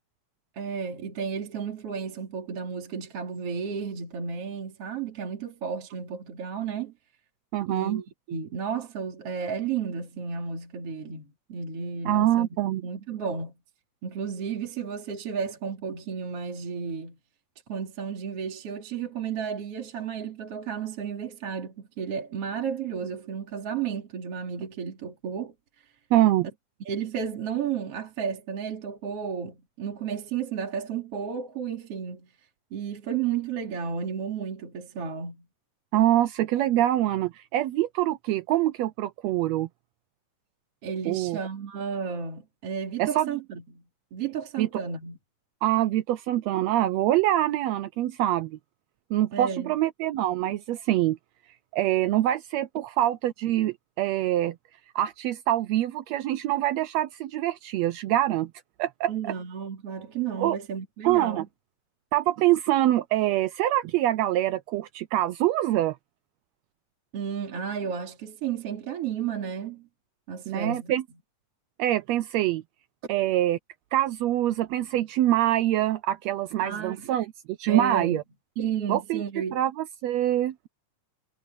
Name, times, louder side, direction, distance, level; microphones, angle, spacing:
voice 1, 0.6-6.9 7.7-12.5 12.8-13.5 14.0-17.2 17.7-25.5 26.8-32.3 32.7-35.5 40.8-43.8 44.1-45.2 49.3-49.7 59.1-61.5 67.1-69.9 70.3-70.9 76.6-77.2 77.7-78.2 78.6-79.6, right 7 dB, 45° right, 3.4 m, -33 dB
voice 2, 7.5-8.0 12.0-12.8 26.1-26.5 35.9-39.7 41.0-41.4 43.0-43.3 44.6-44.7 45.6-48.6 49.1-51.2 51.7-54.6 54.9-58.5 58.8-59.3 60.4-60.6 61.0-61.4 62.1-66.0 70.5-71.0 71.8-72.6 73.1-73.6 73.9-78.2 78.9-79.2 79.5-80.7, right 13 dB, 85° right, 1.5 m, -25 dB
omnidirectional pair, 3.8 m